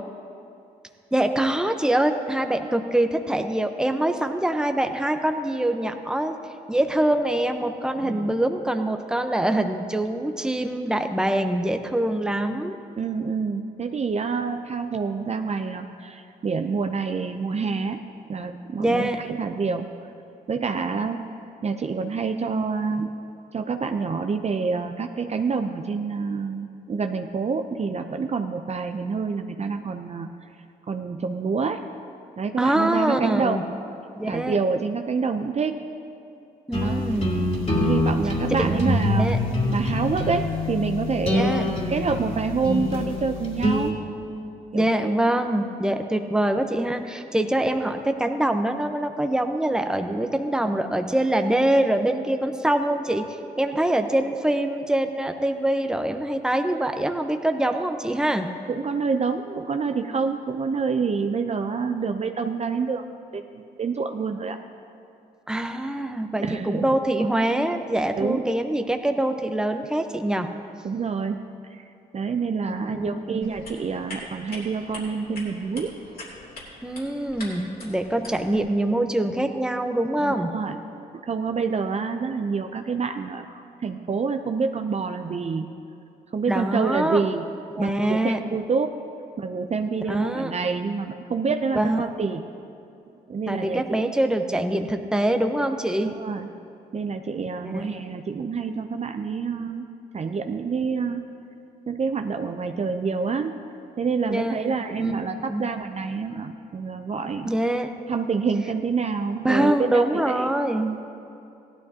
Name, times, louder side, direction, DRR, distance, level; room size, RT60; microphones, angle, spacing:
voice 1, 1.1-6.3 6.7-12.8 18.8-19.2 32.6-33.6 34.2-34.6 36.7-37.4 39.1-39.4 41.3-41.7 44.7-58.5 65.5-70.5 72.7-73.4 76.8-80.5 86.5-87.2 87.7-88.4 90.1-90.5 91.7-92.1 93.5-96.1 97.6-97.9 104.3-104.7 105.0-105.1 105.5-105.6 107.4-107.9 109.4-111.1, right 1 dB, 5° right, 6 dB, 0.9 m, -24 dB
voice 2, 8.0-8.3 13.0-18.0 18.3-19.8 20.5-21.2 21.6-23.1 23.5-30.3 30.9-31.8 32.4-33.6 34.2-35.8 36.8-37.0 37.8-39.3 39.7-41.5 41.9-43.9 44.7-45.1 58.7-63.0 63.3-64.6 66.4-66.9 68.2-68.4 70.8-71.4 71.7-71.8 72.1-75.9 80.2-80.8 81.2-85.7 86.3-87.4 87.8-88.9 89.4-92.4 93.3-94.0 96.0-96.5 96.9-99.8 100.1-101.2 101.9-103.5 104.0-107.5 108.1-110.5, right 5 dB, 40° right, 6 dB, 0.6 m, -27 dB
sound 1, 36.7-43.9, left 1 dB, 40° left, 3.0 m, -25 dB
sound 2, 73.4-78.6, left 2 dB, 60° left, 3.2 m, -42 dB
16.5 x 12.0 x 2.9 m, 2.7 s
supercardioid pair, 55°, 18 cm